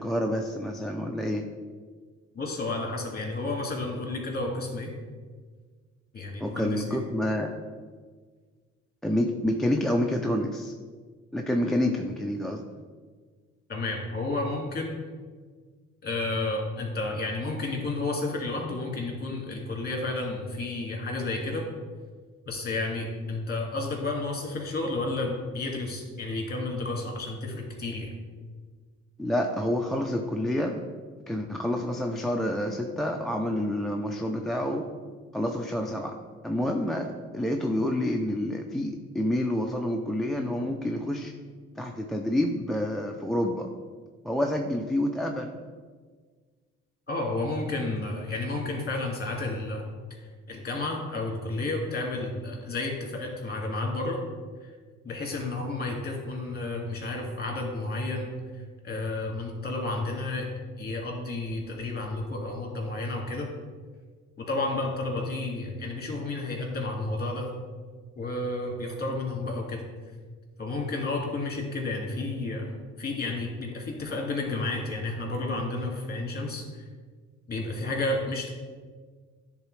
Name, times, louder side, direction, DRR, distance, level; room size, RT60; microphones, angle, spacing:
voice 1, 0.0-1.5 6.4-7.5 9.0-10.7 11.3-12.6 29.2-30.8 31.3-34.9 35.3-36.2 36.4-41.3 41.8-43.7 44.2-45.5, left 1 dB, ahead, 2 dB, 0.4 m, -28 dB
voice 2, 2.4-4.9 6.1-7.0 13.7-15.0 16.0-21.6 22.5-28.1 47.1-49.9 50.5-54.2 54.6-54.7 55.0-60.5 60.8-63.5 64.4-67.5 68.2-69.8 70.6-72.7 73.0-76.9 77.5-78.5, left 2 dB, 30° left, 0 dB, 1.9 m, -31 dB
10.5 x 3.8 x 3.2 m, 1.5 s
cardioid pair, 90°, 30 cm